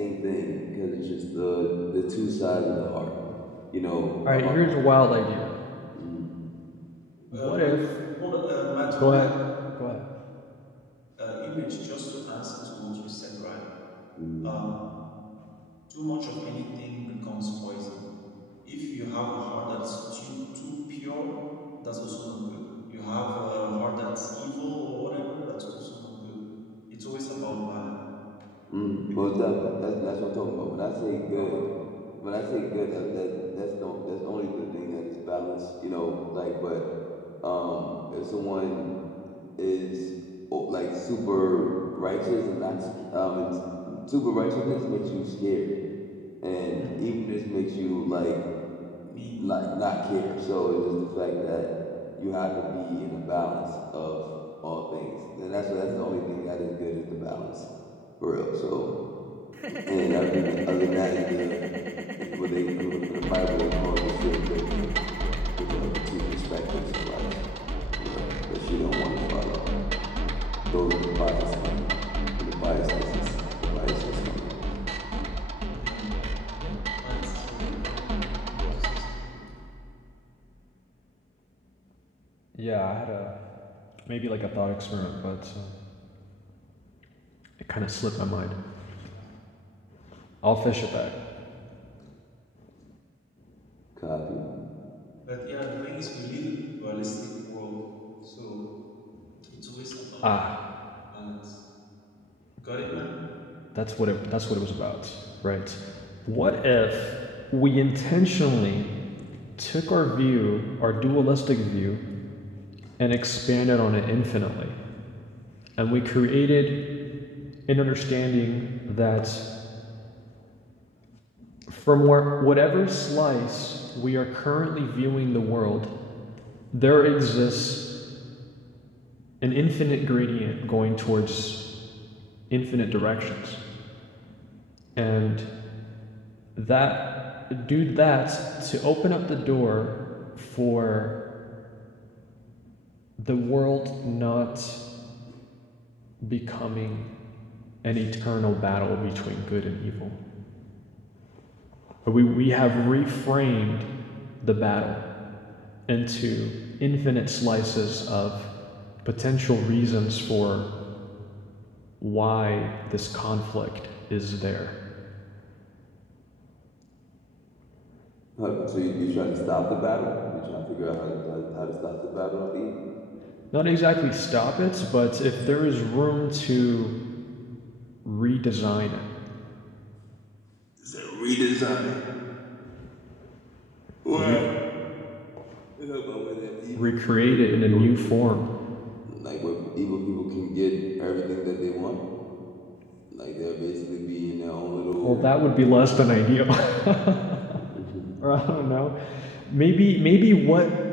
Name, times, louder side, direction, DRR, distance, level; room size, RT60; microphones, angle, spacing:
voice 1, 0.0-3.1 3.7-4.5 5.9-6.3 14.2-14.5 28.7-31.6 32.2-36.8 37.4-38.9 39.6-40.1 40.5-41.7 41.9-43.5 43.9-45.7 46.4-48.3 49.1-51.7 52.2-53.7 53.9-54.2 54.6-57.6 58.2-58.9 59.7-61.6 62.2-64.9 65.6-67.4 68.0-69.6 70.7-71.9 72.4-73.3 73.6-74.8 94.0-94.4 102.9-103.0 145.3-145.4 147.9-148.1 168.4-172.8 180.8-182.0 184.0-184.4 185.8-187.9 189.1-190.7 191.0-192.0 193.1-195.2 195.6-195.9 197.7-198.0, equal, 20° left, -3 dB, 2.7 m, -29 dB
voice 2, 4.3-5.6 7.3-7.8 9.0-9.3 9.8-10.0 82.6-83.3 84.1-85.7 87.7-89.1 90.1-91.1 100.2-100.7 103.7-107.2 107.5-108.9 109.6-112.0 113.0-114.9 115.8-116.8 117.7-119.5 121.7-125.9 126.7-127.8 129.4-131.6 132.5-133.6 135.0-135.5 136.6-137.0 137.5-140.0 140.4-141.2 143.3-144.8 146.2-147.1 147.8-150.2 152.0-153.9 154.4-155.0 155.9-156.5 156.8-158.5 159.1-160.7 162.0-164.7 173.5-176.9 178.1-179.0 183.2-183.4 184.2-184.4 185.4-185.6 186.8-188.7 195.0-197.6 198.2-200.7, left 2 dB, 35° left, 6 dB, 0.8 m, -23 dB
voice 3, 7.2-7.9 8.2-9.3 11.2-13.6 14.4-14.6 15.9-18.0 18.6-21.3 21.8-22.6 22.9-26.3 26.9-27.9 31.3-31.5 46.8-46.9 49.1-49.4 55.8-55.9 75.8-76.0 77.0-78.2 78.5-79.4 89.1-89.2 95.3-96.5 96.8-97.7 98.2-98.6 99.5-100.3 101.1-101.6 102.6-103.1, left 1 dB, 60° left, -1 dB, 6.4 m, -34 dB
sound 1, 59.5-69.7, right 1 dB, 10° right, 1.3 m, -37 dB
sound 2, 63.2-79.1, right 1 dB, 35° right, 1.3 m, -30 dB
28.0 x 19.5 x 6.6 m, 2.6 s
head